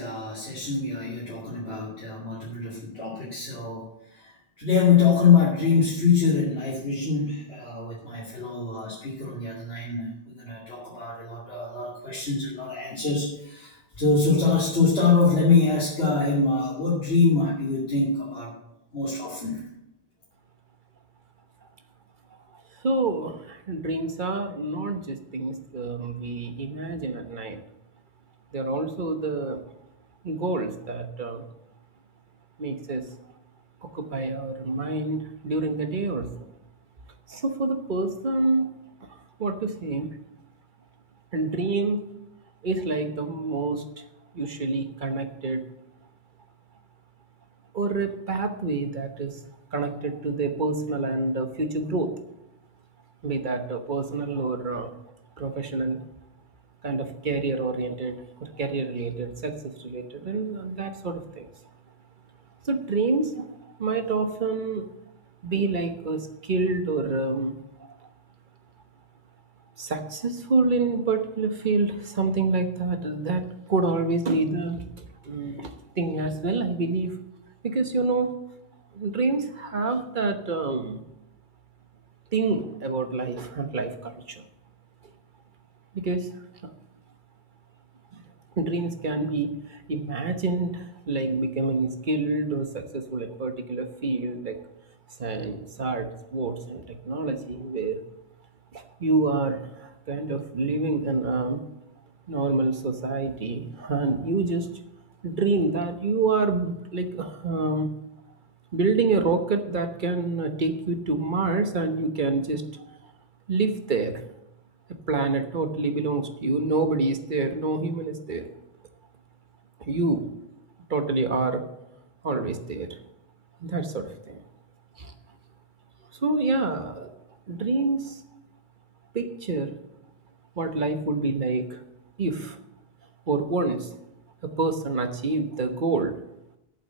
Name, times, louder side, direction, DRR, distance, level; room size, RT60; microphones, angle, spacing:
voice 1, 0.0-3.8 4.1-18.5 18.9-19.7, left 5 dB, 80° left, -7 dB, 2.9 m, -24 dB
voice 2, 22.8-27.6 28.5-29.6 30.2-31.4 32.6-33.0 33.8-36.3 37.3-38.7 39.4-40.1 41.3-42.0 42.6-43.8 44.3-45.6 47.7-49.4 49.7-52.1 53.2-54.9 55.4-56.0 56.8-59.5 59.8-61.5 62.7-63.5 63.8-64.8 65.4-67.6 69.8-74.9 75.2-75.7 76.0-77.1 77.6-78.3 78.9-81.0 82.3-84.4 85.9-86.3 88.1-88.2 88.6-94.6 95.2-98.0 98.7-101.6 102.3-104.7 105.2-107.9 108.7-112.6 113.5-114.2 115.1-118.4 119.9-120.2 120.9-121.6 122.2-122.9 123.6-124.4 125.0-125.1 126.2-127.1 127.5-128.1 129.1-129.7 130.6-131.8 132.2-132.6 133.3-133.9 134.4-136.2, right 3 dB, 50° right, 7 dB, 1.2 m, -27 dB
8.6 x 7.4 x 7.5 m, 0.84 s
omnidirectional pair, 1.1 m